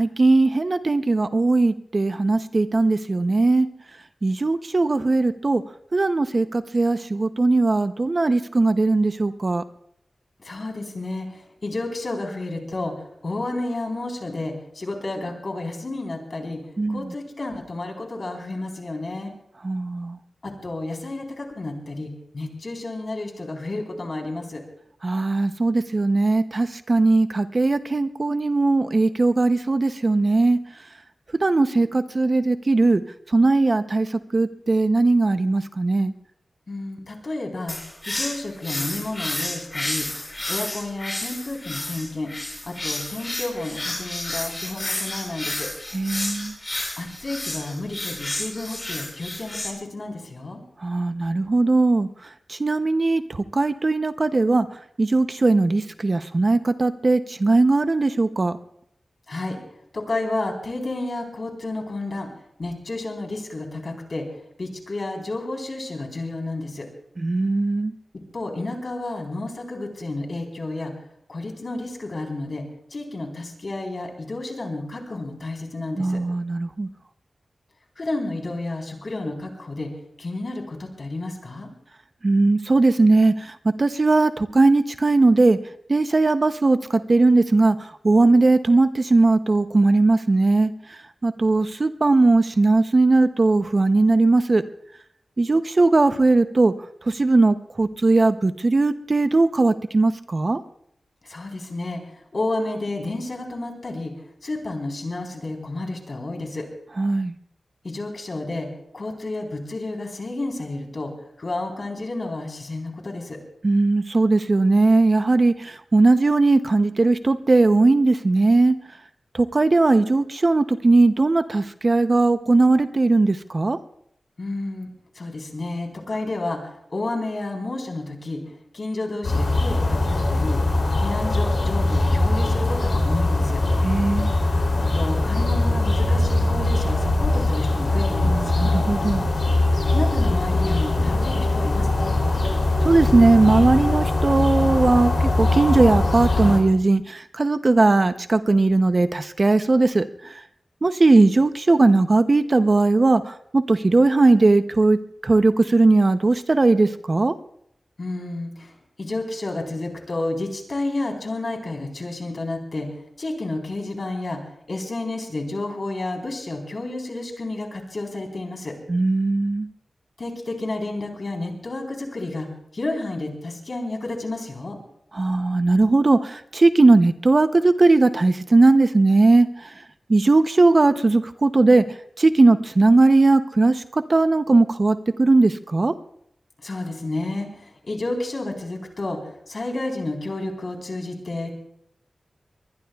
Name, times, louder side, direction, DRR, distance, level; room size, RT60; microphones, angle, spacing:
voice 1, 0.0-3.7 4.2-5.6 5.9-9.6 16.8-17.0 19.6-20.2 25.0-30.6 31.4-33.0 33.3-36.1 45.9-46.5 50.8-52.1 52.5-54.7 55.0-58.6 67.2-67.9 76.0-76.9 82.2-85.6 85.9-90.7 91.2-94.6 95.4-96.7 97.0-100.6 107.0-107.3 113.6-118.8 119.3-123.8 133.8-134.3 138.2-139.2 142.8-145.1 145.4-150.3 150.8-155.0 155.2-157.3 168.9-169.7 175.1-179.7 180.1-181.8 182.2-185.9, right 3 dB, 40° right, 10 dB, 0.6 m, -19 dB
voice 2, 10.4-16.6 16.9-19.3 20.4-24.6 36.7-37.8 38.0-42.3 42.6-45.7 47.0-50.6 59.3-59.6 59.9-62.3 62.6-64.3 64.6-66.9 68.3-70.9 71.3-72.6 72.9-76.2 78.0-79.9 80.2-81.7 101.2-104.1 104.4-106.7 107.8-108.7 108.9-111.1 111.4-113.4 124.4-124.9 125.2-128.4 128.7-130.6 131.0-133.6 134.9-138.8 139.9-142.1 158.0-158.7 159.0-162.9 163.2-164.4 164.7-168.8 170.2-172.5 172.7-174.8 186.6-191.5, left 2 dB, 50° left, 2 dB, 3.8 m, -31 dB
sound 1, 37.7-49.7, left 1 dB, 25° left, 3.8 m, -31 dB
sound 2, 129.2-146.6, left 2 dB, 70° left, 3.0 m, -21 dB
23.0 x 20.5 x 2.3 m, 0.72 s
wide cardioid pair, 105°, 0 cm